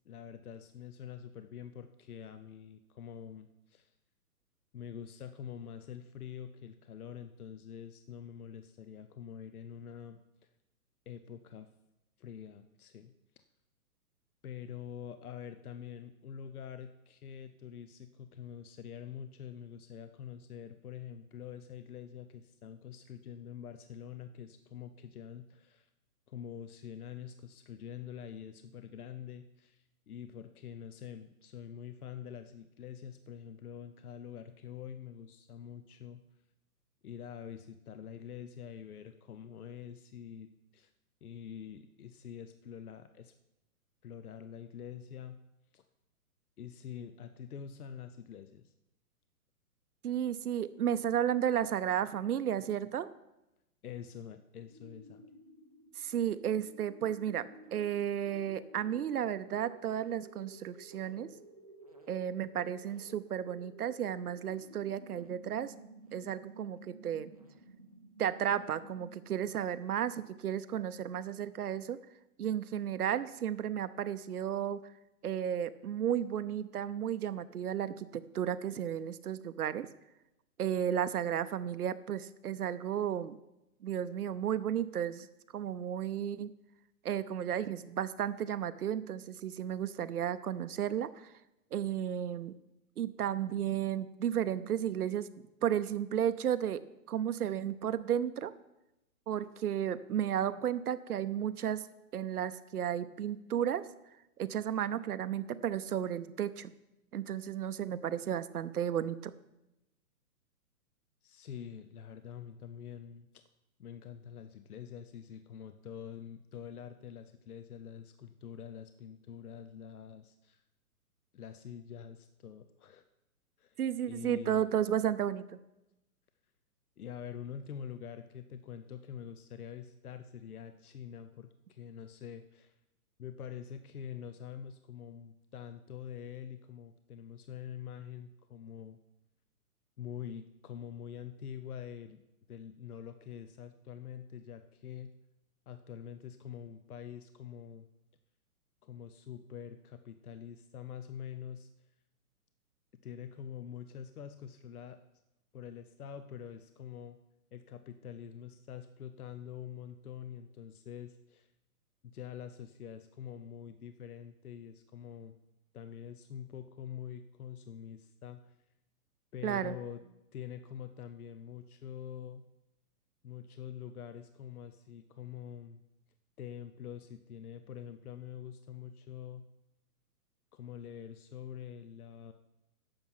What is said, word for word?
La verdad s- me suena súper bien porque a mí como me gusta como más el frío que el calor, entonces no me molestaría como ir en una época fría, sí. Pero, a ver, también un lugar que turístico que me gustaría ir mucho, me gustaría conocer, por ejemplo, esa iglesia que están construyendo en Barcelona, que es como que llevan como cien años construyéndola y es súper grande. Y porque, no sé, soy muy fan de las iglesias, por ejemplo, en cada lugar que voy me gusta mucho ir a visitar la iglesia y ver cómo es y, y, y sí, explorar, explorar la iglesia. Y si a ti te gustan las iglesias. Sí, sí, me estás hablando de la Sagrada Familia, ¿cierto? Eso, eso, esa. Sí, este, pues mira, eh, a mí la verdad todas las construcciones eh, me parecen súper bonitas y además la historia que hay detrás es algo como que te, te atrapa, como que quieres saber más y que quieres conocer más acerca de eso. Y en general siempre me ha parecido eh, muy bonita, muy llamativa la arquitectura que se ve en estos lugares. Eh, la Sagrada Familia, pues es algo, Dios mío, muy bonito, es como muy, eh, como ya dije, es bastante llamativo, entonces sí, sí me gustaría conocerla. Eh, y también diferentes iglesias por el simple hecho de cómo se ven por dentro, porque me he dado cuenta que hay muchas en las que hay pinturas hechas a mano, claramente, pero sobre el techo. Entonces, no sé, me parece bastante bonito. Sí, la verdad a mí también me encantan las iglesias y sí, como todo, todo el arte de las iglesias, las esculturas, las pinturas, las, las sillas, todo. Sí, sí, sí, todo, Y, todo es bastante bonito. y a ver, un último lugar que te cuento que me gustaría visitar sería China, porque no sé, me parece que no sabemos como tanto de él y como tenemos una imagen como muy, como muy antigua de, del- no lo que es actualmente, ya que actualmente es como un país como, como súper capitalista más o menos, tiene como muchas cosas controladas por el Estado, pero es como el capitalismo está explotando un montón y entonces ya la sociedad es como muy diferente y es como también es un poco muy consumista, Claro. pero tiene como también mucho, muchos lugares como así como templos y tiene, por ejemplo, a mí me gusta mucho como leer sobre la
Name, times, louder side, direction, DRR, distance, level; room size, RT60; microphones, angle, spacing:
voice 1, 0.0-3.9 4.7-10.5 11.1-11.7 12.2-13.1 14.4-25.9 26.3-36.2 37.0-40.9 41.2-43.3 44.0-45.4 45.7-45.8 46.6-48.7 53.8-55.2 111.2-113.3 113.8-120.6 121.3-123.0 123.6-123.8 124.1-124.6 127.0-132.7 133.2-139.0 140.0-142.2 142.5-145.1 145.7-147.9 148.8-151.7 153.0-155.0 155.5-157.2 157.5-161.5 162.0-165.4 165.7-168.5 169.3-170.0 170.3-172.4 173.2-175.8 176.4-179.4 180.5-182.3, left 9 dB, 75° left, 10 dB, 0.8 m, -46 dB
voice 2, 50.0-53.1 56.0-61.3 62.1-65.7 66.1-67.3 68.2-72.0 72.4-74.8 75.2-79.9 80.6-83.4 83.8-85.3 85.5-86.5 87.0-91.3 91.7-92.5 93.0-95.3 95.6-96.8 97.1-98.5 99.3-101.8 102.1-103.8 104.4-106.7 107.1-109.3 123.8-125.6 169.4-169.8, right 9 dB, 75° right, 14 dB, 0.8 m, -33 dB
sound 1, 54.6-69.5, right 2 dB, 25° right, 0.4 m, -54 dB
10.5 x 7.1 x 5.7 m, 0.92 s
hypercardioid pair, 175°, 45 cm